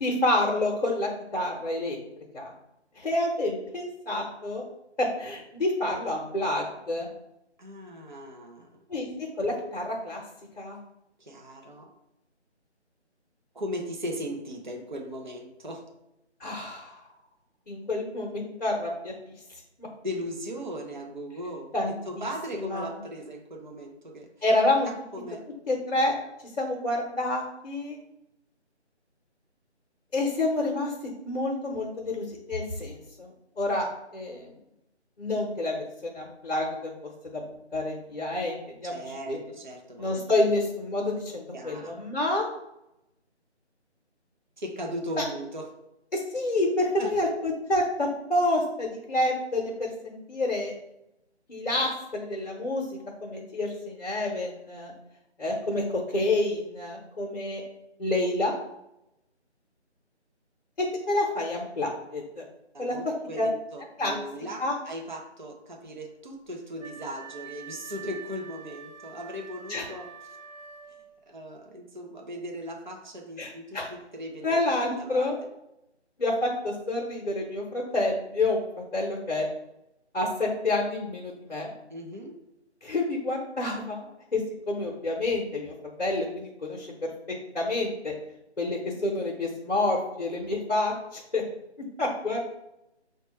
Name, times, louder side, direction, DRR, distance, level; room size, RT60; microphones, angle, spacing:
voice 1, 0.0-2.0 2.3-2.5 3.0-4.6 5.0-7.1 8.9-9.1 9.4-10.2 10.6-10.8 16.4-16.9 17.7-19.3 19.8-19.9 21.7-22.3 22.6-22.9 24.4-24.9 25.7-26.1 26.6-28.0 30.1-30.9 31.2-33.9 34.1-34.5 35.2-36.9 37.2-37.4 37.7-39.0 39.3-39.4 40.0-42.5 45.2-45.3 46.1-50.7 51.5-52.9 53.2-54.9 55.4-57.6 58.0-58.5 60.8-62.4 62.8-62.9 63.4-63.5 64.0-64.1 64.6-64.7 69.7-69.9 73.4-73.9 74.4-75.4 76.2-78.6 78.9-79.5 80.1-81.7 82.8-84.4 84.7-85.7 86.0-87.1 87.5-88.1 88.6-91.4 92.0-92.4, left 2 dB, 55° left, -1 dB, 0.7 m, -28 dB
voice 2, 7.6-8.8 11.2-11.9 13.5-15.9 20.0-21.7 22.1-24.3 24.9-25.5 38.8-40.5 41.5-42.0 44.6-45.7 47.0-47.1 62.7-70.1 71.3-75.3 81.9-82.4, equal, 45° right, 2 dB, 0.5 m, -38 dB
Wind instrument woodwind instrument, 66.8-71.2, right 7 dB, 85° right, 0.9 m, -45 dB
5.3 x 2.2 x 3.0 m, 0.88 s
figure-of-eight pair, 180°, 35 cm